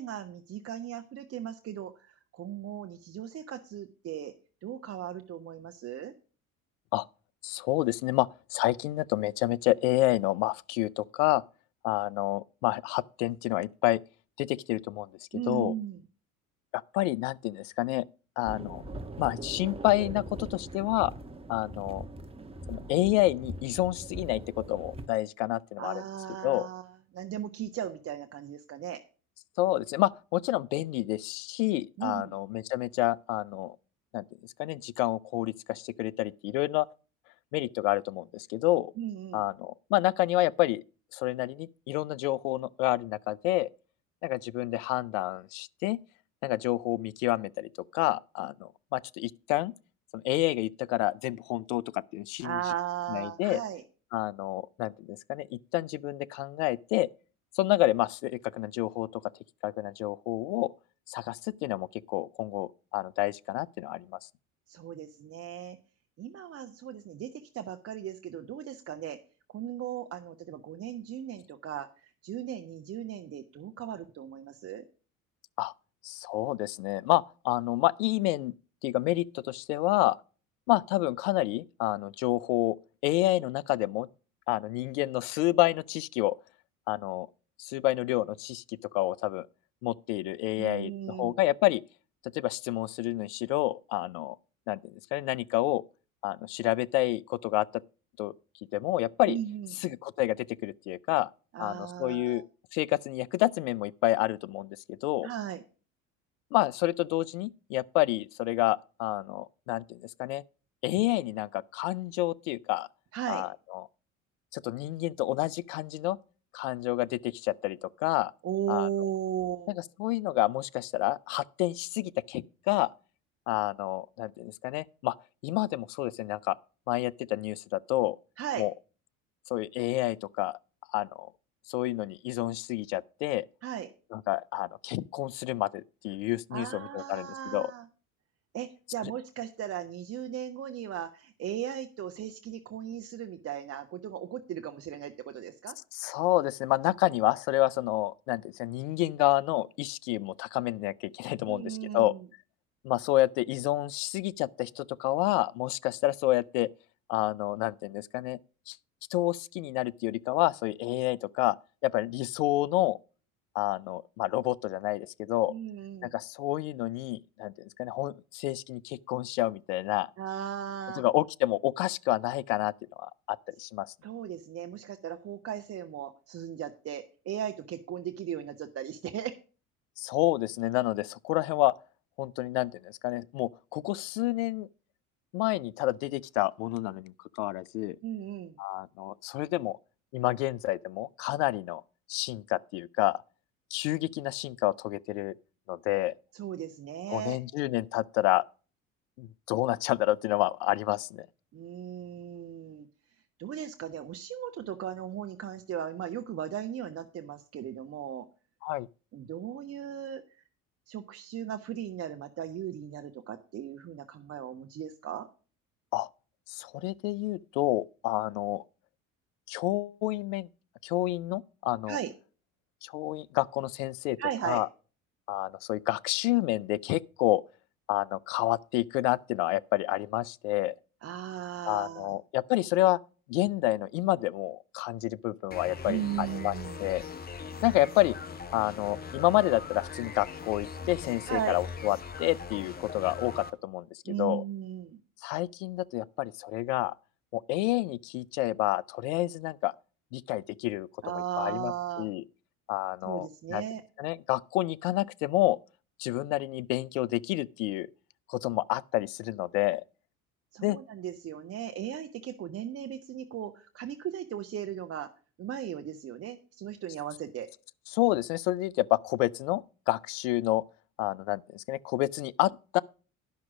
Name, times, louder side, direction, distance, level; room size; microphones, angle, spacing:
voice 1, 0.0-4.3 4.6-6.1 15.3-16.0 25.8-29.0 32.0-32.3 39.0-39.5 52.4-53.8 64.7-65.8 66.2-69.2 69.5-74.8 90.6-91.4 99.3-99.7 101.5-102.4 105.2-105.6 113.1-113.4 118.4-119.7 128.4-128.7 133.6-133.9 136.5-137.9 138.5-145.8 151.4-152.2 165.5-166.1 170.2-171.0 174.0-179.4 188.0-188.5 196.3-197.4 201.5-202.9 203.4-208.3 209.1-210.2 210.9-215.3 221.9-222.1 224.2-224.6 231.0-232.1 235.9-236.8 241.3-241.6 244.0-245.0 251.0-252.1 253.0-253.8 260.5-265.1 265.4-267.5, right 10 dB, 35° right, 0.8 m, -37 dB
voice 2, 7.4-11.4 11.8-14.0 14.4-15.1 15.5-15.7 16.9-18.1 18.4-18.8 19.2-21.1 21.5-22.1 22.7-26.0 26.4-26.7 29.6-33.8 34.1-34.2 34.6-36.9 37.5-38.9 39.3-40.8 41.1-43.7 44.2-46.0 46.4-49.7 50.1-52.6 53.1-53.6 54.1-57.1 57.6-59.2 59.6-60.7 61.1-64.2 75.6-75.7 76.0-78.5 78.8-80.2 80.7-82.8 83.0-84.1 84.5-86.4 86.9-87.3 87.6-89.5 89.8-91.8 92.2-94.4 94.7-95.8 96.2-97.8 98.2-98.3 98.7-99.4 99.8-101.3 101.6-102.4 102.7-105.3 106.5-110.4 110.8-112.9 113.3-113.9 114.5-116.2 116.5-118.3 118.7-118.9 120.0-122.9 123.5-125.1 125.4-126.6 126.9-128.2 128.6-128.7 129.5-130.6 130.9-131.3 131.7-133.4 134.1-137.7 145.9-152.1 152.8-156.7 157.1-158.4 158.7-158.8 159.1-161.6 161.8-163.0 163.5-165.5 166.0-170.1 171.0-172.7 173.0-173.9 180.0-181.7 182.2-184.7 185.3-188.0 188.6-189.8 190.1-191.8 192.1-193.2 193.7-195.3 195.7-196.1 197.1-198.4 199.2-201.3 208.6-208.9 215.9-216.1 216.5-218.6 219.5-220.5 220.8-222.0 222.8-224.2 224.4-224.7 225.3-227.4 227.9-230.7 231.7-233.0 233.3-236.5 236.8-237.0 237.6-238.2 238.5-244.4 245.2-246.9 247.3-249.7 250.1-252.2 252.7-253.6 254.0-255.6 256.0-257.9 258.3-259.8 260.6-260.8 267.9-270.6 271.0-272.8, left 18 dB, 60° left, 0.5 m, -29 dB
sound 1, 18.4-25.1, right 1 dB, 15° right, 1.1 m, -41 dB
sound 2, 235.5-243.5, left 5 dB, 20° left, 0.8 m, -40 dB
10.5 x 6.0 x 6.0 m
figure-of-eight pair, 65°, 42 cm